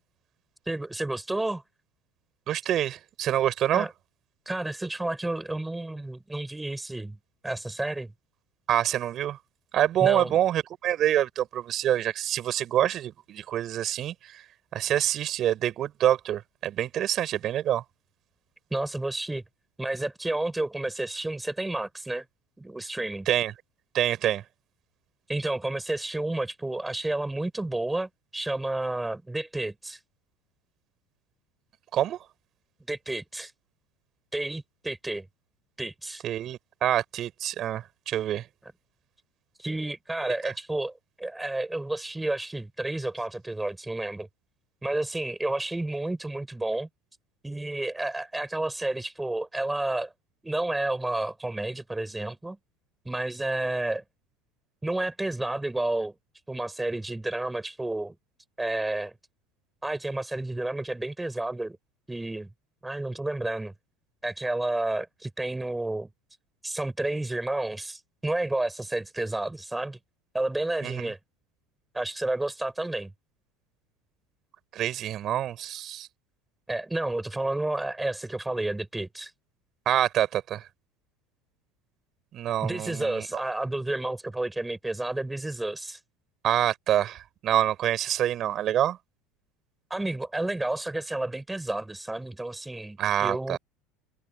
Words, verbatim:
Você você gostou? Gostei. Você não gostou, não? Ca cara, se eu te falar que eu eu não não vi esse essa série? Ah, você não viu? Ah, é bom, é Não. bom. Recomendo aí, ó, então, pra você, ó, já que se você gosta de, de coisas assim, aí você assiste. É The Good Doctor. É bem interessante, é bem legal. Nossa, eu vou assistir. Mas é porque ontem eu comecei a assistir um você tem Max, né? O streaming. Tenho, tenho, tenho. Então, eu comecei a assistir uma, tipo, achei ela muito boa, chama The Pitt. Como? The Pitt. P I T T. Pitt. T I. Ah, Tits. Ah, deixa eu ver. Que, cara, é tipo, é, eu assisti acho que três ou quatro episódios, não lembro. Mas assim, eu achei muito, muito bom. E é, é aquela série, tipo, ela não é uma comédia, por exemplo, mas é, não é pesada igual, tipo, uma série de drama, tipo, é, ai, tem uma série de drama que é bem pesada, e, ai, não tô lembrando. É aquela que tem no, são três irmãos, não é igual essas séries pesadas, sabe? Ela é bem Uhum. levinha, acho que você vai gostar também. Três irmãos. É, não, eu tô falando essa que eu falei, a The Pitt. Ah, tá, tá, tá. Não, This não, Is não. Us, a, a dos irmãos que eu falei que é meio pesada é This Is Us. Ah, tá. Não, não conheço isso aí, não. É legal? Amigo, é legal, só que assim, ela é bem pesada, sabe? Então, assim, Ah, tá. eu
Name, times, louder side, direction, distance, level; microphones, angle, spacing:
voice 1, 0.7-1.6 3.7-3.9 4.5-7.2 7.4-8.1 10.0-10.4 18.7-19.4 19.8-22.3 22.6-23.3 25.3-30.0 32.9-33.5 34.3-35.3 35.8-36.2 39.6-44.3 44.8-46.9 47.4-50.1 50.4-52.6 53.0-54.0 54.8-56.1 56.5-58.1 58.6-59.1 59.8-61.8 62.1-62.5 62.8-63.7 64.2-66.1 66.6-70.0 70.3-71.2 71.9-73.1 76.7-79.3 82.6-86.0 89.9-93.6, right 2 dB, 5° right, 6.0 m, -31 dB
voice 2, 2.5-3.9 8.7-9.4 9.7-14.4 14.7-17.8 23.3-23.5 23.9-24.4 31.9-32.2 36.2-38.5 70.8-71.1 74.7-76.1 79.9-80.6 82.3-83.2 86.4-89.0 93.0-93.6, right 11 dB, 40° right, 7.4 m, -26 dB
supercardioid pair, 125°, 0 cm